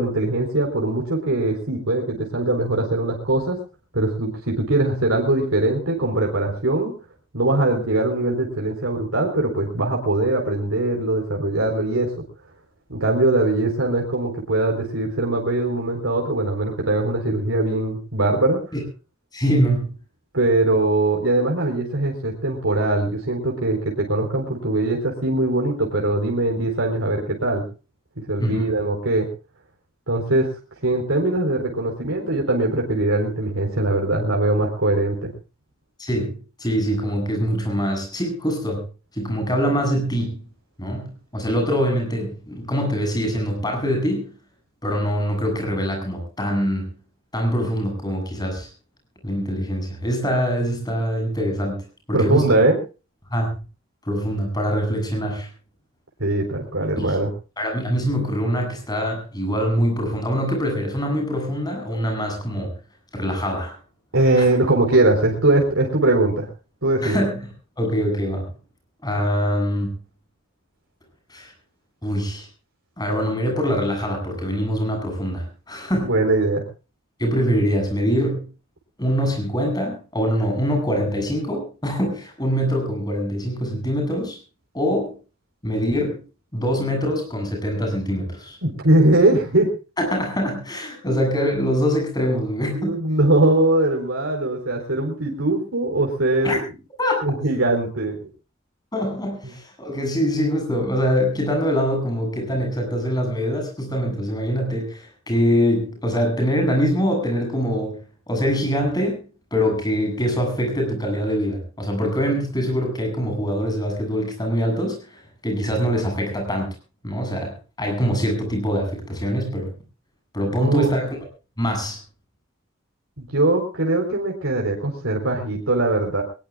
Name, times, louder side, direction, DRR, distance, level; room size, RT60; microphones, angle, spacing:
voice 1, 0.0-3.6 3.9-6.9 7.3-12.1 12.9-18.6 20.3-27.7 28.3-29.3 30.1-30.5 30.8-35.3 52.1-52.8 56.2-57.3 64.1-66.5 66.8-67.2 76.0-76.6 88.6-89.7 91.1-91.2 92.7-96.6 97.2-98.3 120.6-120.9 123.2-126.2, right 2 dB, 90° right, 0 dB, 4.1 m, -21 dB
voice 2, 19.3-19.9 28.4-28.7 36.0-38.8 39.1-40.4 40.8-44.3 44.8-46.9 47.3-48.7 49.2-52.5 53.3-53.6 54.0-55.5 57.0-57.2 57.6-62.7 63.1-63.8 64.4-64.5 67.0-68.5 69.0-70.0 71.3-71.5 72.0-72.5 73.0-76.1 77.2-78.5 79.0-84.4 84.7-85.1 85.6-86.2 86.5-88.6 90.0-93.0 96.4-96.6 97.0-97.3 98.9-108.0 108.3-109.2 109.5-116.7 117.0-119.7 120.3-121.2 121.6-122.0, equal, 20° left, 3 dB, 7.8 m, -24 dB
22.5 x 20.5 x 2.4 m, 0.33 s
head